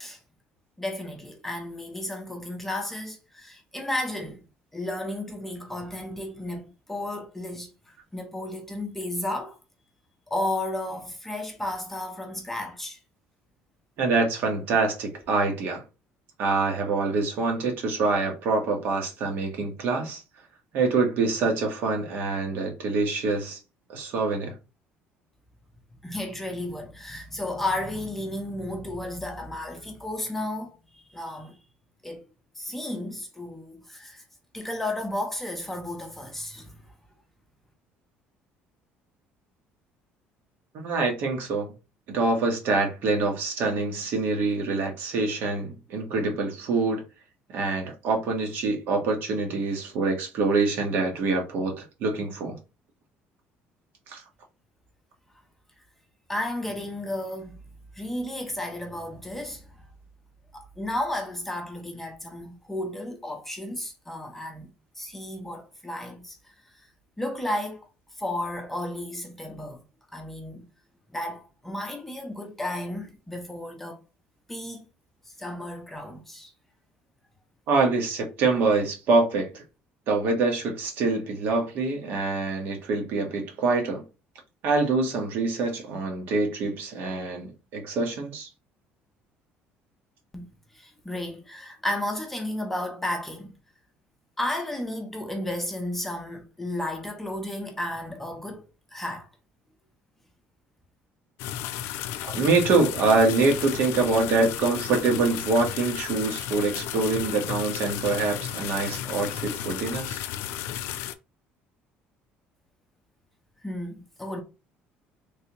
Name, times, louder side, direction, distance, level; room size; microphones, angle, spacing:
voice 1, 0.8-4.4 4.7-9.6 10.3-13.0 26.0-31.6 32.0-32.2 32.6-34.2 34.5-36.8 56.3-57.6 57.9-59.9 60.5-64.7 65.0-66.5 67.2-67.8 68.2-69.8 70.1-70.7 71.1-74.0 74.5-74.9 75.4-76.5 90.3-90.5 90.7-93.5 94.4-98.6 98.9-99.3 113.6-114.4, left 1 dB, 5° left, 0.7 m, -33 dB
voice 2, 14.0-15.8 16.4-20.2 20.7-23.6 23.9-24.6 40.8-41.7 42.1-47.0 47.5-52.6 54.1-54.2 77.7-79.6 80.1-84.0 84.6-88.5 102.3-110.2, right 3 dB, 60° right, 1.0 m, -25 dB
sound 1, 101.4-111.1, left 11 dB, 85° left, 0.3 m, -33 dB
3.2 x 2.8 x 2.8 m
cardioid pair, 145°, 4 cm